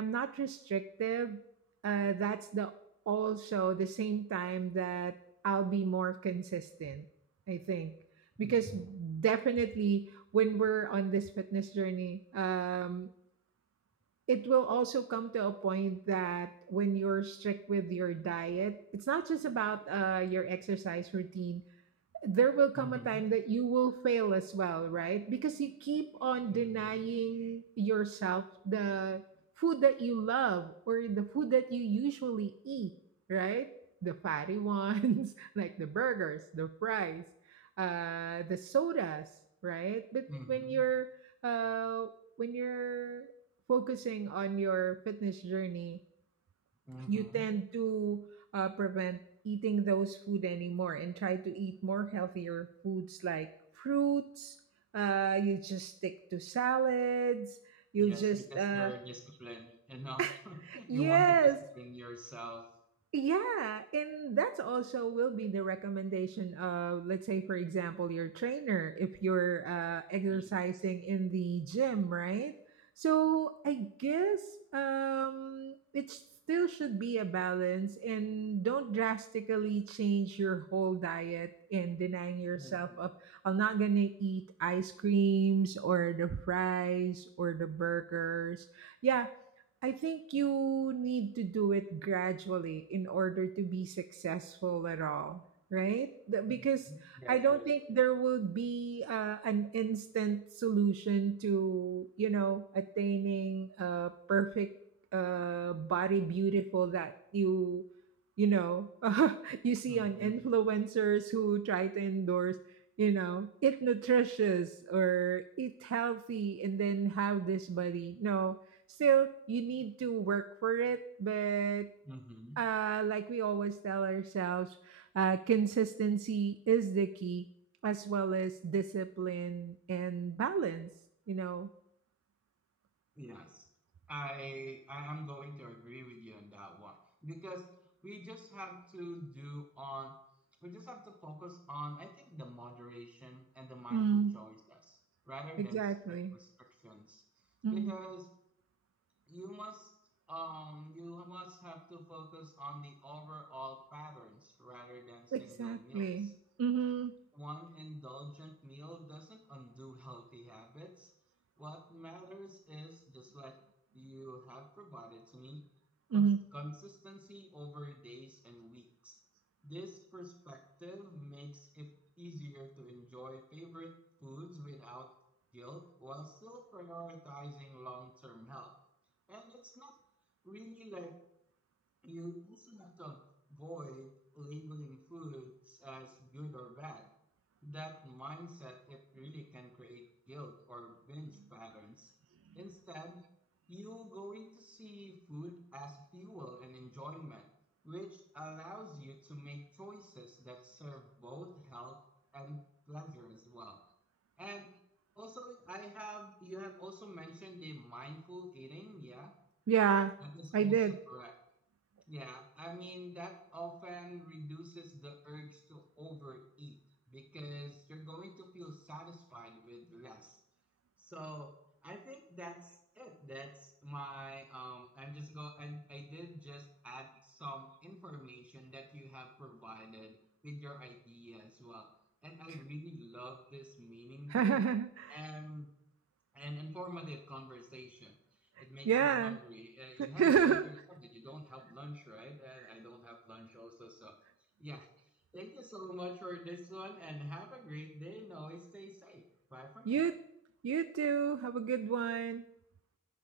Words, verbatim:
I'm not restrictive. Uh, that's the also the same time that I'll be more consistent, I think. Because definitely when we're on this fitness journey, um, it will also come to a point that when you're strict with your diet, it's not just about uh, your exercise routine. There will come a time that you will fail as well, right? Because you keep on denying yourself the food that you love or the food that you usually eat, right? The fatty ones, like the burgers, the fries, uh, the sodas, right? But when Mhm. you're uh, when you're focusing on your fitness journey, you Mhm. tend to uh, prevent eating those food anymore and try to eat more healthier foods like fruits. Uh, you just stick to salads. You Yes, just because uh, you're disciplined, you know? You want to yes, discipline yourself. yeah, and that's also will be the recommendation of, let's say, for example, your trainer if you're uh, Yes. exercising in the gym, right? So I guess um, it still should be a balance, and don't drastically change your whole diet and denying yourself Mhm. of, I'm not gonna eat ice creams or the fries or the burgers. Yeah, I think you need to do it gradually in order to be successful at all, right? The- Because Mhm. I Yes, don't yes. think there will be uh, an instant solution to, you know, attaining a perfect uh, body beautiful that you, you know, you see on Mhm. influencers who try to endorse, you know, eat nutritious or eat healthy and then have this body. No, still you need to work for it, but Mhm. uh, like we always tell ourselves, uh, consistency is the key, as well as discipline and balance, you know. Yes, I I am going to agree with you on that one because we just have to do on we just have to focus on I think the moderation and the mindful Mm, choices rather than strict exactly. restrictions Mm, because you must um you must have to focus on the overall patterns rather than single exactly. meals. Mm-hmm. One indulgent meal doesn't undo healthy habits. What matters is just like you have provided to me, cons- Mm-hmm. consistency over days and weeks. This perspective makes it easier to enjoy favorite foods without guilt while still prioritizing long-term health. And it's not really like you also have to avoid labeling foods as good or bad. That mindset, it really can create guilt or binge patterns. Instead, you're going to see food as fuel and enjoyment, which allows you to make choices that serve both health and pleasure as well. And also, I have, you have also mentioned the mindful eating. Yeah, Yeah, that is I also did. correct. Yeah, I mean, that often reduces the urge to overeat because you're going to feel satisfied with less. So I think that's it. That's my um I'm just go I, I did just add some information that you have provided with your idea as well. And I really love this meaningful and and informative conversation. It makes me Yeah. hungry. Uh, you have already said that you don't have lunch, right? And I don't have lunch also. So, yeah. Thank you so much for this one and have a great day and always stay safe. Bye for now. you you too. Have a good one.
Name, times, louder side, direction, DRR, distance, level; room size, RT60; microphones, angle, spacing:
voice 1, 0.0-1.4 1.8-2.7 3.1-5.1 5.4-7.1 7.5-8.0 8.4-13.1 14.3-21.6 22.1-29.2 29.6-32.9 33.3-33.7 34.0-39.3 39.6-41.1 41.4-42.1 42.4-43.3 43.7-46.0 47.1-48.3 48.5-49.2 49.4-53.5 53.8-54.6 54.9-58.9 60.2-60.4 60.7-61.6 63.1-72.5 73.0-76.2 76.5-89.3 89.8-95.4 95.7-104.7 105.1-107.8 108.4-112.6 113.0-118.6 118.9-121.9 122.6-127.5 127.8-130.9 131.3-131.7 143.9-144.4 145.6-146.3 147.6-148.0 155.3-157.1 166.1-166.4 209.7-210.1 210.5-211.0 234.3-235.2 238.6-239.4 240.0-240.6 242.6-242.7 249.9-250.2 250.6-252.4, right 7 dB, 85° right, 11 dB, 0.3 m, -32 dB
voice 2, 8.4-8.9 22.8-23.2 26.5-27.1 40.3-40.8 46.9-47.5 58.0-62.7 70.3-70.6 82.5-83.0 96.5-98.0 109.9-110.3 122.0-122.6 133.2-133.7 134.1-137.7 138.0-140.2 140.6-145.0 145.3-147.2 147.7-148.3 149.3-149.9 150.3-156.3 157.3-161.1 161.6-163.6 163.9-165.6 166.1-169.2 169.6-171.9 172.2-173.9 174.2-175.1 175.5-178.7 179.3-179.9 180.4-181.1 182.0-183.2 183.5-187.1 187.6-192.1 192.5-193.2 193.7-197.4 197.8-202.0 202.3-203.8 204.4-204.7 205.2-209.3 210.2-211.3 212.1-216.8 217.1-220.4 221.0-221.5 221.8-230.2 230.4-231.9 232.2-234.6 235.1-235.7 236.3-238.2 238.6-244.2 244.6-244.9 245.3-249.2 249.5-250.0, right 1 dB, 5° right, 2 dB, 0.8 m, -48 dB
11.0 x 5.0 x 5.4 m, 0.80 s
head